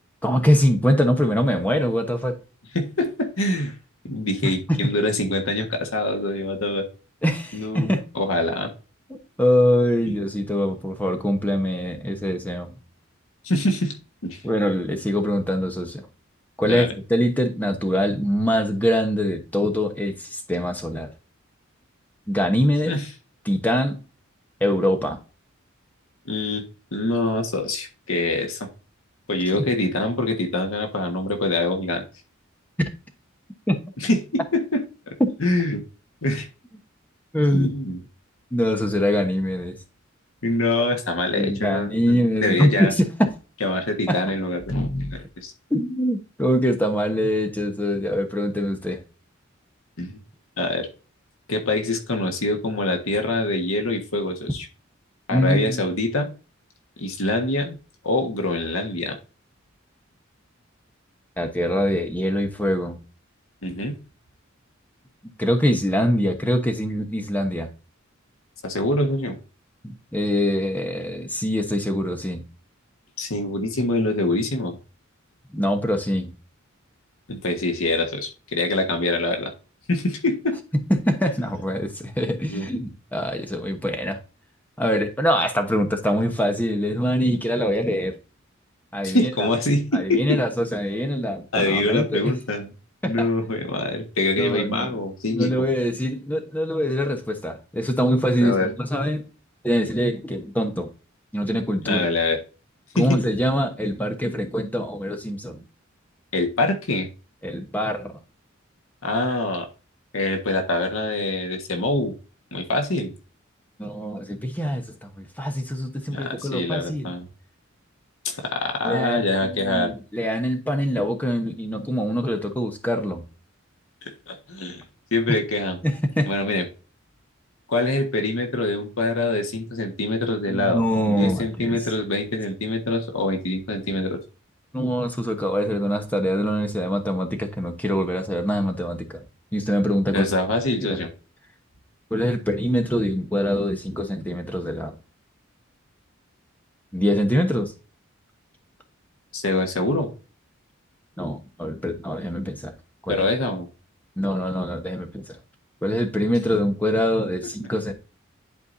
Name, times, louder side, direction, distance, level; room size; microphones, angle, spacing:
voice 1, 0.2-2.4 4.4-4.9 7.2-8.1 9.1-12.8 14.4-16.0 16.6-21.1 22.3-22.9 23.4-24.0 24.6-25.2 32.8-32.9 33.7-33.8 35.2-35.3 37.3-37.7 38.5-39.8 41.3-43.3 44.1-44.2 45.7-49.0 55.3-55.8 61.4-63.0 65.4-67.7 69.8-72.5 75.5-76.3 80.7-84.2 84.8-88.2 88.9-89.5 89.9-92.3 93.0-93.3 94.4-95.0 95.3-99.2 99.6-100.9 101.3-102.0 102.9-105.6 107.4-108.2 113.8-117.1 118.8-123.2 125.8-126.3 130.5-131.8 134.7-139.2 139.5-140.3 140.8-141.0 142.1-144.9 146.9-147.7 151.2-152.7 153.0-153.2 154.2-155.4 155.8-157.9, equal, 10° left, 1.1 m, -23 dB
voice 2, 2.7-3.7 4.0-6.8 7.5-8.7 13.4-13.9 14.2-14.4 16.7-16.9 22.9-23.0 26.2-26.6 26.9-28.7 29.3-32.0 34.0-34.8 35.4-35.8 36.2-36.5 37.5-38.0 40.4-42.9 43.6-45.5 50.0-50.2 50.6-50.9 51.5-54.7 55.3-56.3 57.0-57.8 58.0-59.2 63.6-63.9 68.6-69.3 73.2-74.8 77.3-79.5 79.9-80.6 82.5-82.7 89.0-90.4 91.5-92.7 93.0-95.5 98.4-98.7 101.8-102.4 103.0-103.2 106.3-107.1 109.0-109.7 110.1-112.1 112.5-113.1 116.1-117.3 118.2-119.9 124.0-124.8 125.1-125.8 126.3-126.6 127.7-134.2 140.1-141.1 149.3-150.1 153.1-153.7, left 2 dB, 90° left, 1.5 m, -24 dB
11.0 x 4.7 x 2.7 m
head